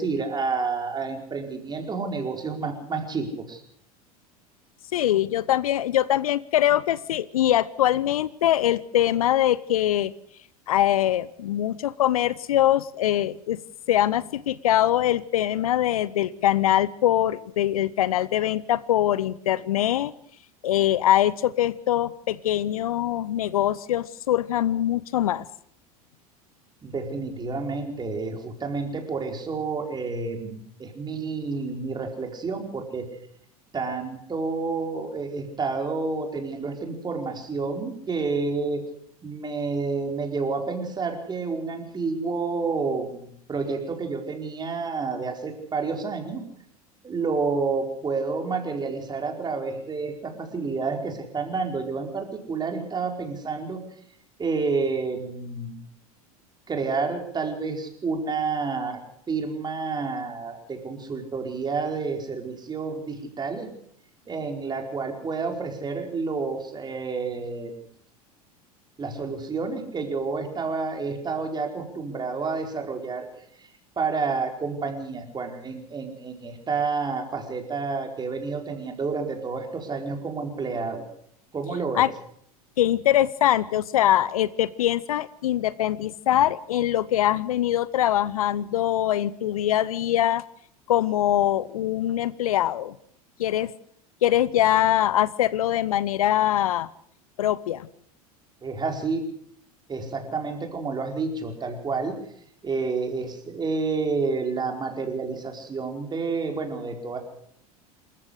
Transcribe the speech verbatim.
decir, a, a emprendimientos o negocios más, más chicos. Sí, yo también, yo también creo que sí. Y actualmente el tema de que eh, muchos comercios eh, se ha masificado el tema de, del canal por, de, del canal de venta por internet, eh, ha hecho que estos pequeños negocios surjan mucho más. Definitivamente, justamente por eso eh, es mi, mi reflexión, porque tanto he estado teniendo esta información que me, me llevó a pensar que un antiguo proyecto que yo tenía de hace varios años lo puedo materializar a través de estas facilidades que se están dando. Yo en particular estaba pensando eh, crear tal vez una firma de consultoría de servicios digitales en la cual pueda ofrecer los, eh, las soluciones que yo estaba, he estado ya acostumbrado a desarrollar para compañías, bueno, en, en, en esta faceta que he venido teniendo durante todos estos años como empleado. ¿Cómo lo ves? Qué interesante, o sea, eh, te piensas independizar en lo que has venido trabajando en tu día a día como un empleado. ¿Quieres, quieres ya hacerlo de manera propia? Es así, exactamente como lo has dicho, tal cual. Eh, es eh, la materialización de, bueno, de todas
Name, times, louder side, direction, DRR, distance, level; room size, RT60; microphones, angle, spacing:
voice 1, 0.0-3.6 26.8-33.1 33.7-38.8 39.2-46.4 47.0-53.8 54.4-55.7 56.7-59.0 59.3-63.7 64.3-67.7 69.0-73.3 74.0-81.0 81.5-82.1 98.6-99.3 99.9-102.2 102.6-107.2, right 4 dB, 20° right, 5 dB, 4.8 m, -29 dB
voice 2, 4.9-10.1 10.7-13.6 13.9-20.1 20.6-25.4 81.9-82.1 82.8-90.4 90.9-92.9 93.4-93.7 94.2-96.9 97.4-97.9, left 12 dB, 65° left, 20 dB, 0.8 m, -23 dB
27.0 x 14.5 x 6.6 m, 0.66 s
figure-of-eight pair, 80°, 19 cm